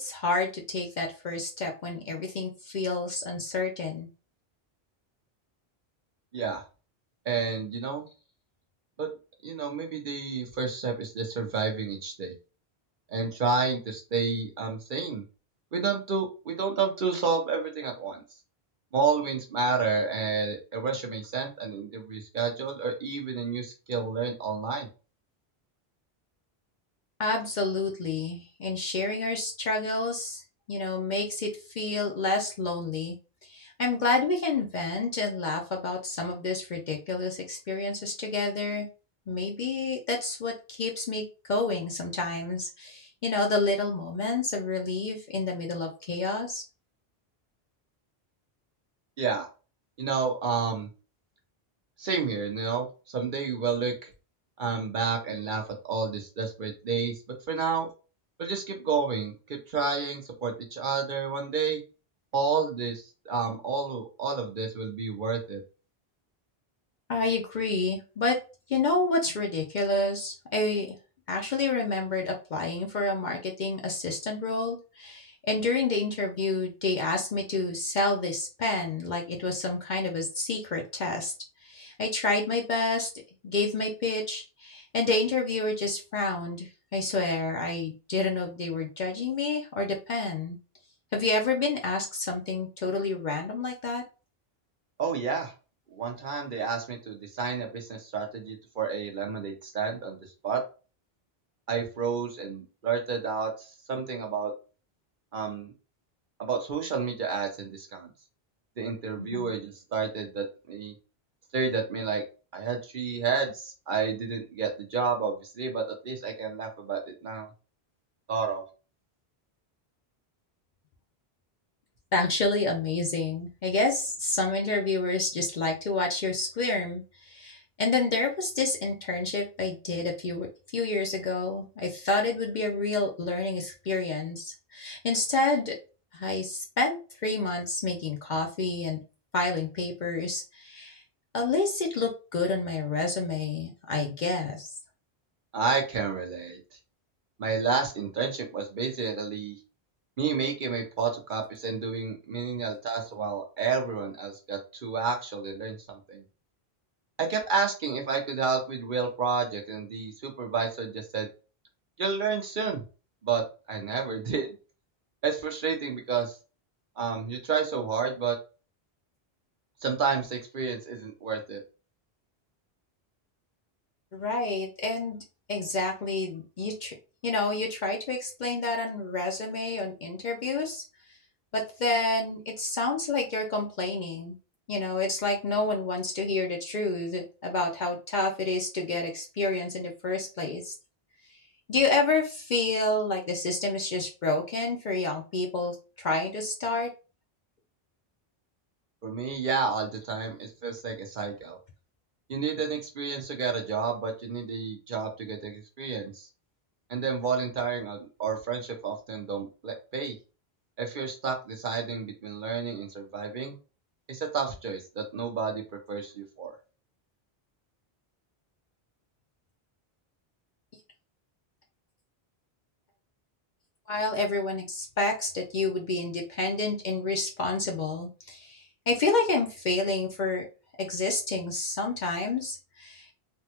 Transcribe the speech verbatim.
It's hard to take that first step when everything feels uncertain. Yeah, and you know, but you know, maybe the first step is just surviving each day and trying to stay um sane. We don't do we don't have to solve everything at once. Small wins matter, and a resume sent, an interview scheduled, or even a new skill learned online. Absolutely. And sharing our struggles, you know, makes it feel less lonely. I'm glad we can vent and laugh about some of these ridiculous experiences together. Maybe that's what keeps me going sometimes. You know, the little moments of relief in the middle of chaos. Yeah, you know, um, same here. You know, someday we'll look um back and laugh at all these desperate days. But for now, we'll just keep going, keep trying, support each other. One day, all this, um, all all of this will be worth it. I agree. But you know what's ridiculous? I actually remembered applying for a marketing assistant role. And during the interview, they asked me to sell this pen like it was some kind of a secret test. I tried my best, gave my pitch, and the interviewer just frowned. I swear, I didn't know if they were judging me or the pen. Have you ever been asked something totally random like that? Oh yeah. One time they asked me to design a business strategy for a lemonade stand on the spot. I froze and blurted out something about um about social media ads and discounts. The interviewer just started at me, stared at me like I had three heads. I didn't get the job, obviously, but at least I can laugh about it now. Thought of. Actually amazing. I guess some interviewers just like to watch you squirm. And then there was this internship I did a few few years ago. I thought it would be a real learning experience. Instead, I spent three months making coffee and filing papers. At least it looked good on my resume, I guess. I can relate. My last internship was basically me making my photocopies and doing menial tasks while everyone else got to actually learn something. I kept asking if I could help with real projects, and the supervisor just said, "You'll learn soon." But I never did. It's frustrating because um, you try so hard, but sometimes the experience isn't worth it. Right, and exactly you tr- you know, you try to explain that on resume on interviews, but then it sounds like you're complaining. You know, it's like no one wants to hear the truth about how tough it is to get experience in the first place. Do you ever feel like the system is just broken for young people trying to start? For me, yeah, all the time it feels like a cycle. You need an experience to get a job, but you need a job to get the experience. And then volunteering or or friendship often don't pla- pay. If you're stuck deciding between learning and surviving, it's a tough choice that nobody prepares you for. While everyone expects that you would be independent and responsible, I feel like I'm failing for existing sometimes.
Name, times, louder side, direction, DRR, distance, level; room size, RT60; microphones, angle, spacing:
voice 1, 0.0-4.1 27.2-30.4 30.7-31.5 31.8-33.2 33.4-38.9 39.3-46.6 67.1-68.4 68.7-71.0 71.3-81.3 81.6-83.1 83.4-90.6 91.1-94.0 109.2-109.5 122.1-130.5 130.7-135.7 136.1-139.0 139.3-141.0 141.3-144.7 174.1-175.2 175.5-177.0 177.2-180.8 181.5-184.4 184.7-190.7 191.7-196.9 223.9-230.5 230.8-233.1, left 3 dB, 55° left, 1 dB, 0.6 m, -29 dB
voice 2, 7.2-8.1 9.0-9.1 9.4-12.3 13.1-15.2 15.7-18.2 18.9-24.9 49.2-49.5 50.0-50.9 52.0-54.1 54.6-55.6 55.9-57.9 58.4-61.8 62.3-65.6 95.0-95.5 95.9-100.2 100.4-100.6 101.7-104.5 105.3-105.7 106.4-108.1 108.8-110.9 111.5-112.2 112.5-117.5 118.3-118.6 145.5-146.6 147.4-149.6 150.2-156.2 157.2-161.3 162.0-162.8 163.2-163.4 163.7-164.5 165.2-166.3 167.0-168.4 169.8-171.6 199.0-201.6 202.3-206.3 206.9-210.2 210.8-213.5 214.1-215.6 215.9-216.5, right 5 dB, 55° right, 3 dB, 0.9 m, -30 dB
3.4 x 2.2 x 2.9 m, 0.33 s
omnidirectional pair, 1.0 m